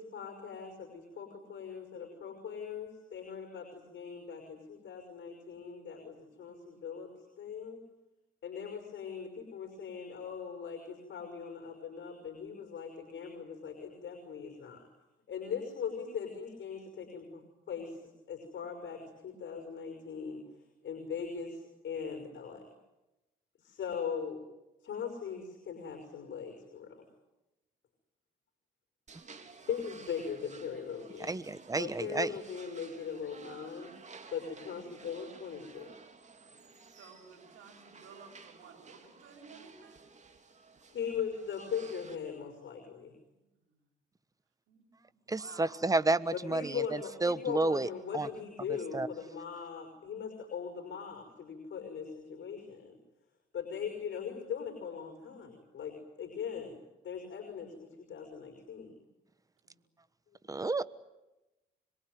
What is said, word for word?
podcast of these poker players that are pro players. They heard about this game back in two thousand nineteen. That was the Chauncey Billups thing. And they were saying, the people were saying, oh, like, it's probably on the up and up. And he was like, the gambler was like, it definitely is not. And this was, he said, these games are taking place as far back as two thousand nineteen in Vegas and L A. So Chauncey's can have some legs for real. This is bigger than Terry Rozier. Ay, ay, ay, ay, ay. Terry Rozier makes it a little time, but the Chauncey Billups one is good. He was the figurehead, most likely. It sucks to have that much money and then still blow it on other stuff. He must have owed the mob to be put in this situation. But they, you know, he was doing it for a long time. Like, again, there's evidence in two thousand nineteen. Uh.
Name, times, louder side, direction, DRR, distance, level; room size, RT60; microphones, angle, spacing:
voice 1, 0.0-7.8 8.4-14.8 15.3-17.4 17.7-18.0 18.3-20.4 20.8-22.6 23.6-24.4 24.8-27.0 29.7-31.3 31.7-33.9 34.3-35.9 40.9-43.2 46.3-53.0 53.5-56.8 57.0-58.9, left 7 dB, 60° left, 4 dB, 5.6 m, -40 dB
sound 1, 29.1-42.2, right 4 dB, 35° right, 3.2 m, -54 dB
voice 2, 31.2-32.3 45.3-46.8 47.2-48.3 48.9-49.1 60.5-60.8, right 2 dB, 15° right, 16 dB, 1.2 m, -30 dB
voice 3, 36.9-40.1 43.1-43.9 44.7-45.8 59.6-59.8, right 5 dB, 80° right, 1 dB, 7.0 m, -56 dB
26.0 x 22.5 x 9.5 m, 0.99 s
cardioid pair, 90°, 20 cm